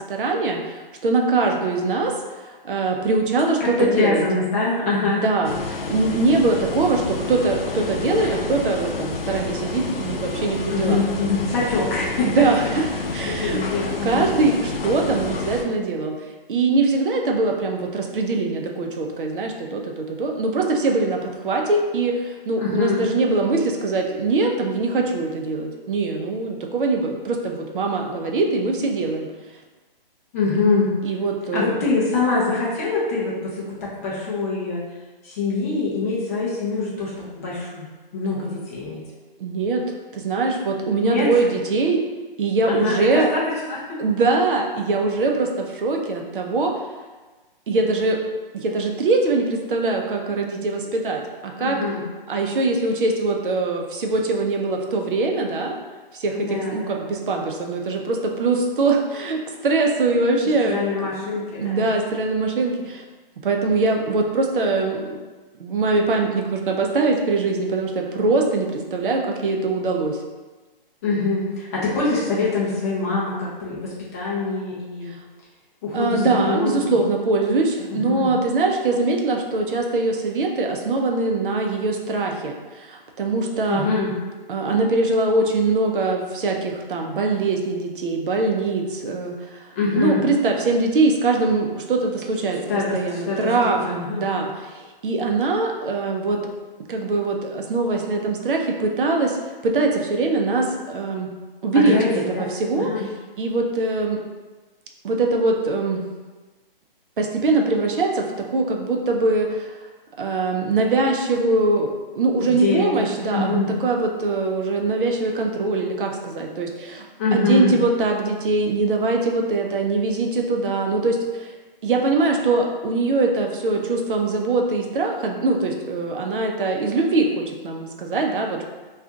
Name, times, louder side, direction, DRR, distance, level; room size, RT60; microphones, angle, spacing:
voice 1, 0.0-4.2 5.1-11.0 12.2-13.6 14.0-16.1 16.5-29.3 31.0-31.8 39.4-39.8 40.1-42.0 42.4-43.3 44.0-46.7 47.7-48.2 48.5-51.8 52.3-55.8 56.1-61.1 61.5-63.0 63.4-65.2 65.6-70.2 75.1-75.2 75.9-83.9 84.5-89.7 89.9-92.6 92.9-96.4 96.9-99.4 99.6-101.3 101.6-102.0 102.3-102.9 103.4-104.2 105.0-106.0 107.2-109.9 110.2-117.1 117.3-121.5 121.8-128.6, right 3 dB, 60° right, 1 dB, 0.6 m, -22 dB
voice 2, 3.6-5.2 10.7-12.4 13.2-14.3 22.6-23.0 30.3-30.9 31.5-34.8 35.2-37.9 38.1-39.0 41.0-41.3 42.7-43.8 51.6-52.0 56.3-57.0 60.6-61.9 71.0-75.1 75.8-77.0 77.9-78.3 83.7-84.2 89.8-90.2 92.7-94.3 101.7-103.1 112.4-113.8 117.2-117.7, left 3 dB, 15° left, -7 dB, 0.5 m, -24 dB
sound 1, 5.4-15.6, left 3 dB, 80° left, 0.6 m, -29 dB
2.4 x 2.4 x 3.9 m, 1.3 s
hypercardioid pair, 150°, 29 cm